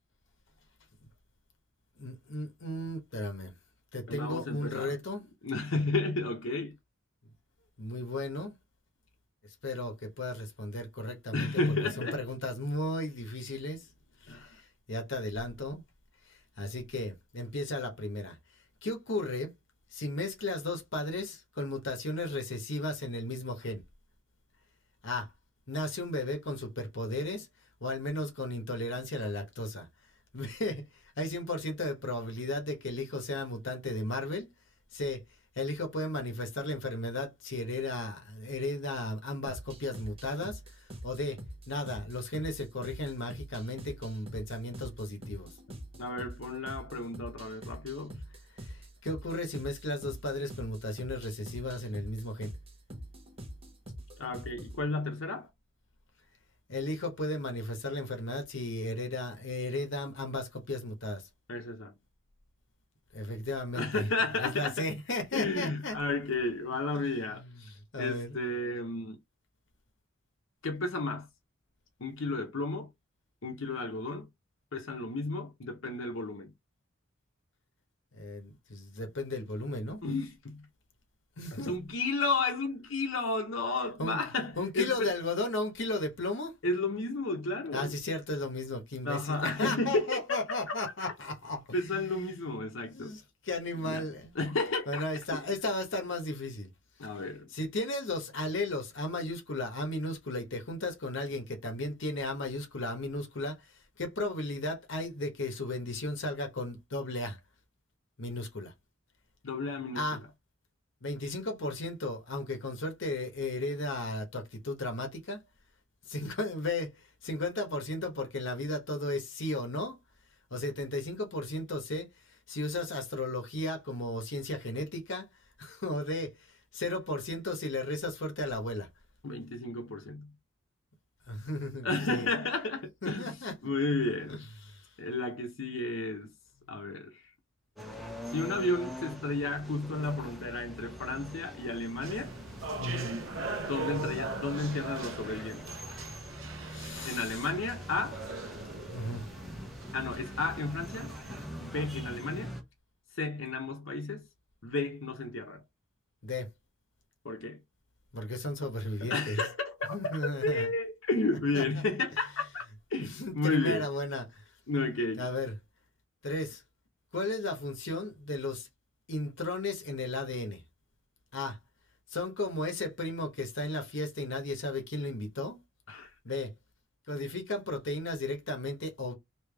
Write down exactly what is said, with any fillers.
Mm, mm, mm, espérame. Te tengo un reto. Ok. Muy bueno. Espero que puedas responder correctamente porque son preguntas muy difíciles. Ya te adelanto. Así que empieza la primera. ¿Qué ocurre si mezclas dos padres con mutaciones recesivas en el mismo gen? A. Nace un bebé con superpoderes o al menos con intolerancia a la lactosa. B. Hay cien por ciento de probabilidad de que el hijo sea mutante de Marvel. C. El hijo puede manifestar la enfermedad si hereda, hereda ambas copias mutadas. O D. Nada, los genes se corrigen mágicamente con pensamientos positivos. A ver, pon la pregunta otra vez rápido. ¿Qué ocurre si mezclas dos padres con mutaciones recesivas en el mismo gen? Ah, ok. ¿Y cuál es la tercera? El hijo puede manifestar la enfermedad si hereda, hereda ambas copias mutadas. Es esa. Efectivamente, es la C. Ok, va la mía. A este, ver. ¿Qué pesa más? ¿Un kilo de plomo? ¿Un kilo de algodón? ¿Pesan lo mismo? Depende del volumen. Eh, pues depende del volumen, ¿no? Es un kilo, es un kilo, no. ¿Un, ¿un kilo de algodón o un kilo de plomo? Es lo mismo, claro. Ah, sí, cierto, es lo mismo, qué imbécil. Pesan lo mismo, exacto. Qué animal. Bueno, ahí está, esta va a estar más difícil. A ver. Si tienes los alelos A mayúscula, A minúscula y te juntas con alguien que también tiene A mayúscula, A minúscula, ¿qué probabilidad hay de que su bendición salga con doble A minúscula? Doble A minúscula. A. veinticinco por ciento, aunque con suerte hereda tu actitud dramática. B, cincuenta por ciento porque en la vida todo es sí o no. O setenta y cinco por ciento C, si usas astrología como ciencia genética. O D, cero por ciento si le rezas fuerte a la abuela. veinticinco por ciento. Muy bien. La que sigue es, a ver... Si un avión se estrella justo en la frontera entre Francia y Alemania, ¿dónde, estrella, ¿dónde entierran los sobrevivientes? ¿En Alemania? A. Ah, no, es A en Francia, B en Alemania, C en ambos países, D no se entierran. D. ¿Por qué? Porque son sobrevivientes. Bien. Muy Primera bien. buena. Okay. A ver, tres. ¿Cuál es la función de los intrones en el A D N? A. Son como ese primo que está en la fiesta y nadie sabe quién lo invitó. B. Codifican proteínas directamente o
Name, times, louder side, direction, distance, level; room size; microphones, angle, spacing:
voice 1, 2.0-3.5 3.9-5.2 7.8-8.5 9.6-11.5 12.0-13.9 14.2-14.6 14.9-15.8 16.6-18.4 18.8-19.5 19.9-23.8 25.0-25.3 25.7-27.5 27.8-29.9 30.3-30.8 31.2-34.5 34.9-35.2 35.6-40.6 41.0-41.4 41.7-45.5 48.6-52.5 56.7-61.2 63.1-64.1 64.4-66.0 66.9-67.0 67.3-67.5 67.9-68.4 78.1-80.0 81.4-81.7 84.0-84.2 84.6-86.5 87.7-92.1 92.8-94.5 94.9-96.7 97.0-97.1 97.5-103.6 104.0-107.4 108.2-108.7 109.9-110.2 111.0-115.4 116.1-117.0 117.2-120.0 120.5-122.1 122.5-125.3 125.6-126.4 126.7-128.9 131.3-132.3 133.0-133.5 134.3-134.4 134.7-134.9 136.7-136.8 142.8-143.1 146.6-147.5 148.6-149.2 156.2-156.5 158.1-159.4 159.9-160.7 161.5-161.8 163.0-164.4 165.2-165.5 166.2-166.6 167.1-168.7 169.1-170.6 171.3-171.6 172.1-175.6 176.2-176.5 177.1-179.1, left 2 dB, 65° left, 1.0 m, -35 dB
voice 2, 4.1-5.0 5.4-6.8 11.3-12.2 14.3-14.5 46.0-48.2 54.2-55.5 61.5-61.9 63.7-64.9 65.3-69.2 70.6-71.3 72.0-72.9 73.4-74.3 74.7-76.5 80.0-80.7 81.6-85.1 86.6-87.9 89.0-90.8 91.7-93.1 93.8-94.1 94.4-95.0 97.0-97.5 109.4-110.2 129.2-130.3 131.8-133.4 133.6-134.5 135.0-136.3 136.7-137.2 138.3-142.4 143.6-145.8 147.0-148.2 149.9-151.1 151.6-152.6 153.1-154.3 154.6-155.6 157.2-157.6 159.0-162.6 162.9-163.9 164.7-165.3 175.9-176.1, left 3 dB, 90° left, 0.8 m, -32 dB
sound 1, 39.5-54.8, right 1 dB, 30° right, 1.1 m, -45 dB
sound 2, 137.8-152.6, equal, ahead, 0.9 m, -44 dB
sound 3, 142.0-151.5, right 3 dB, 90° right, 0.9 m, -40 dB
3.3 x 2.9 x 3.3 m
head